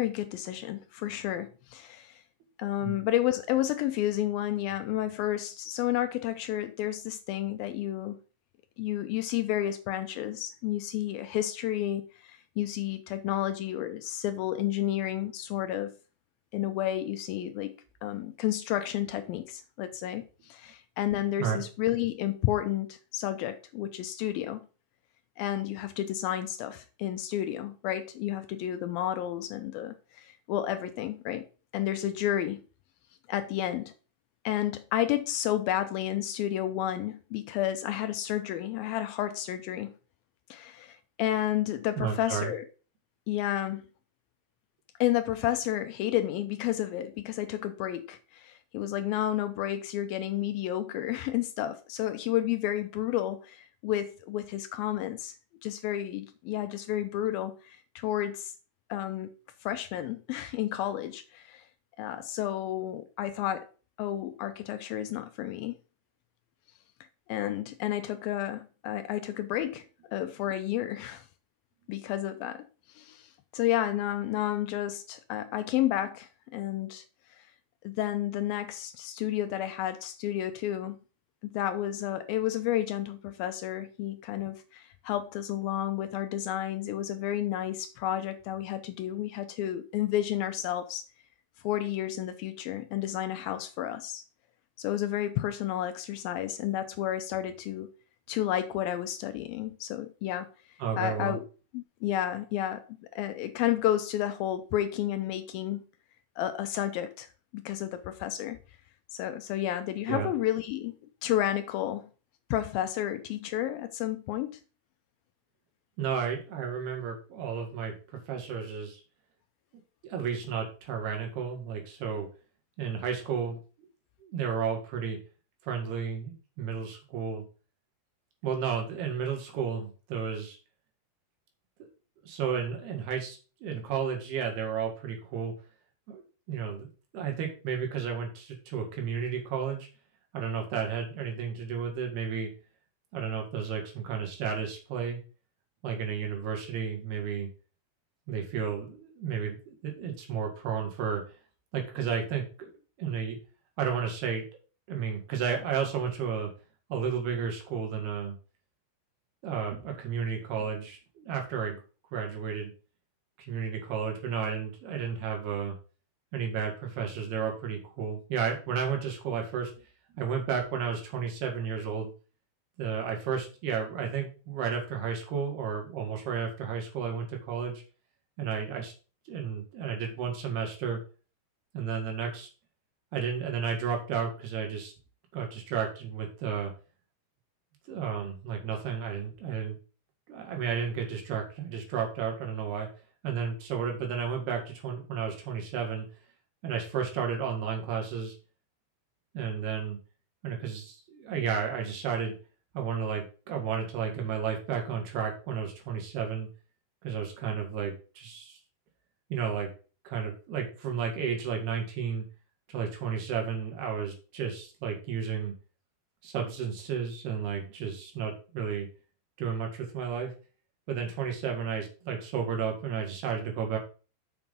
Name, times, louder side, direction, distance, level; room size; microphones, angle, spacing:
voice 1, 0.0-2.2 2.6-8.2 8.8-15.9 16.5-17.7 18.0-24.6 25.4-31.5 31.7-32.6 33.3-33.9 34.5-40.0 40.5-42.6 43.3-43.8 45.0-55.3 55.6-58.5 58.9-59.3 59.6-61.7 62.0-63.7 64.0-65.7 67.3-71.3 71.9-77.0 77.4-77.5 77.8-81.0 81.4-91.0 91.6-94.2 94.8-97.9 98.3-100.5 101.0-101.5 101.7-105.9 106.4-107.3 107.5-108.6 109.1-112.1 112.5-114.6, left 12 dB, 80° left, 2.2 m, -31 dB
voice 2, 42.0-42.5 100.8-101.4 110.1-110.3 116.0-118.0 118.3-119.0 120.0-122.3 122.8-123.6 124.2-125.2 125.6-127.4 128.4-130.6 132.3-135.5 136.1-136.9 137.1-139.9 140.3-142.5 143.1-145.2 145.8-147.5 148.3-151.2 151.7-152.7 153.0-153.4 153.8-154.5 154.9-156.5 156.9-158.4 159.4-161.8 162.1-162.7 163.4-165.8 166.3-169.7 170.1-172.1 172.8-177.8 178.4-178.9 179.3-181.0 181.7-182.5 183.1-184.9 185.3-186.7 187.9-189.8 190.3-192.9 193.2-196.1 196.6-198.4 199.4-200.0 200.4-202.3 202.7-206.5 207.0-208.6 209.3-209.7 210.1-212.3 212.7-215.5 216.2-218.9 219.4-220.3 220.9-223.8, right 7 dB, 80° right, 3.7 m, -32 dB
7.1 x 5.8 x 5.1 m
omnidirectional pair, 4.5 m